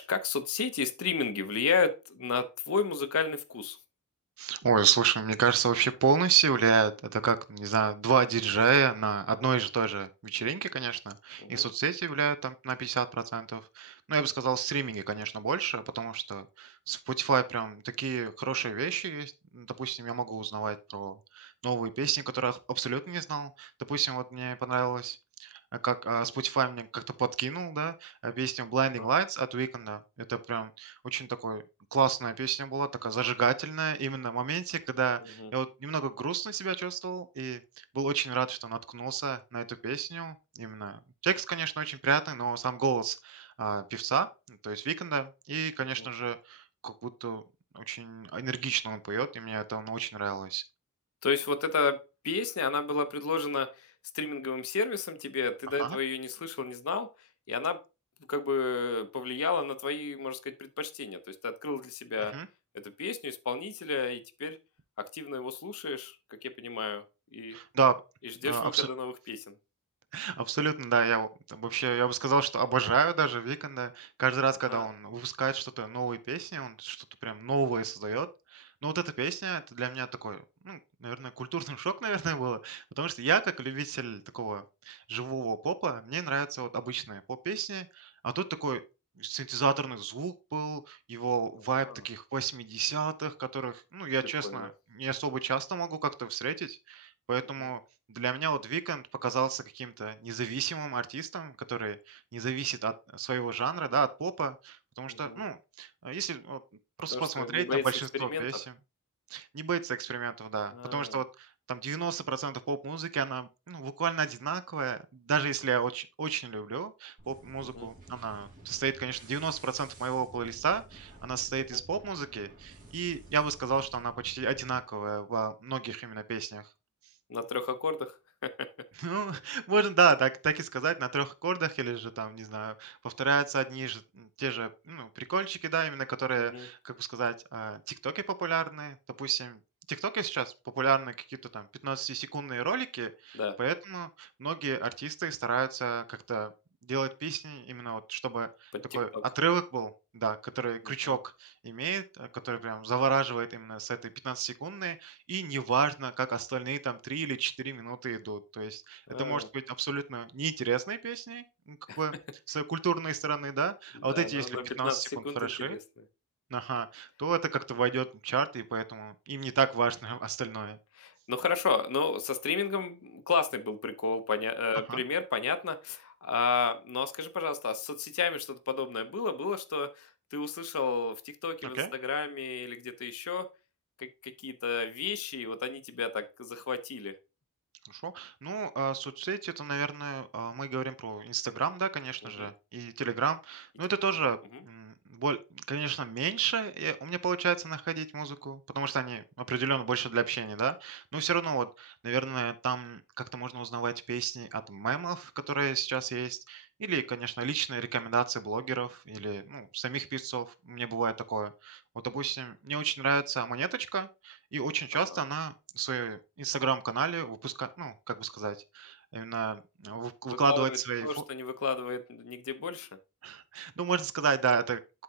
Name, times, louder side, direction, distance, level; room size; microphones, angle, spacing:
voice 1, 0.0-3.8 11.4-11.6 35.4-35.5 46.0-46.1 51.2-57.1 57.5-57.8 58.3-62.3 62.7-64.6 65.0-66.2 66.4-67.0 67.3-67.6 68.2-69.5 74.7-74.9 91.8-92.0 94.2-94.7 97.6-97.7 105.1-105.4 107.1-108.5 110.7-111.2 117.7-117.9 121.7-121.8 127.3-128.1 128.4-128.7 136.5-136.7 143.3-143.6 148.7-149.2 151.1-151.2 159.1-159.5 161.9-162.0 164.1-165.8 171.0-183.5 184.0-187.2 192.2-192.5 194.5-194.6 215.1-215.2 220.2-222.9, left 5 dB, 75° left, 0.7 m, -32 dB
voice 2, 4.4-31.6 31.9-37.6 37.9-47.4 47.7-50.6 55.8-56.0 62.3-62.5 67.5-68.0 68.4-68.9 70.1-88.8 89.2-97.8 98.1-106.6 107.0-108.6 109.3-111.3 111.7-126.6 129.0-139.6 139.9-146.5 146.8-149.1 149.4-162.1 162.5-165.1 165.4-165.8 166.5-170.8 174.9-175.0 181.7-181.9 187.8-194.4 194.7-221.2 223.2-224.8, right 6 dB, 70° right, 0.6 m, -31 dB
sound 1, 117.2-124.8, right 1 dB, 40° right, 2.1 m, -53 dB
11.0 x 3.9 x 2.8 m
head